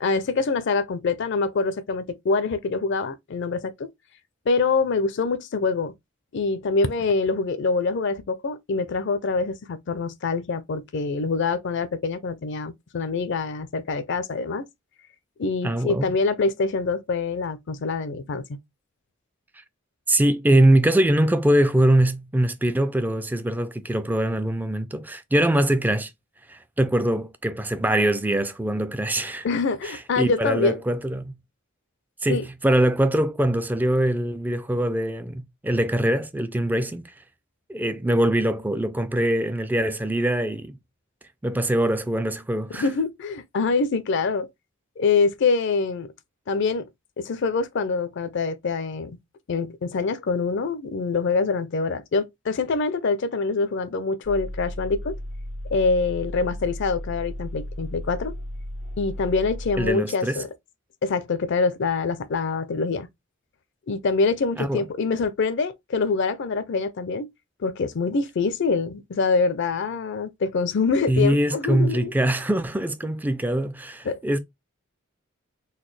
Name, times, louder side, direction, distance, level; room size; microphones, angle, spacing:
voice 1, 0.0-3.9 4.5-5.9 6.3-14.7 15.4-18.6 29.4-30.8 32.3-32.4 42.8-44.5 45.0-46.1 46.5-46.9 47.2-49.2 49.5-55.1 55.7-58.3 59.0-60.5 61.0-63.1 63.9-67.3 67.6-72.1 74.0-74.2, left 4 dB, 55° left, 0.4 m, -25 dB
voice 2, 15.6-16.1 20.1-26.1 26.5-29.5 29.8-31.3 32.2-37.0 37.7-40.8 41.4-42.9 59.8-60.4 64.6-64.9 71.1-74.4, right 1 dB, 10° right, 0.3 m, -23 dB
sound 1, 54.2-59.9, equal, 85° right, 1.1 m, -35 dB
4.0 x 2.2 x 3.2 m
head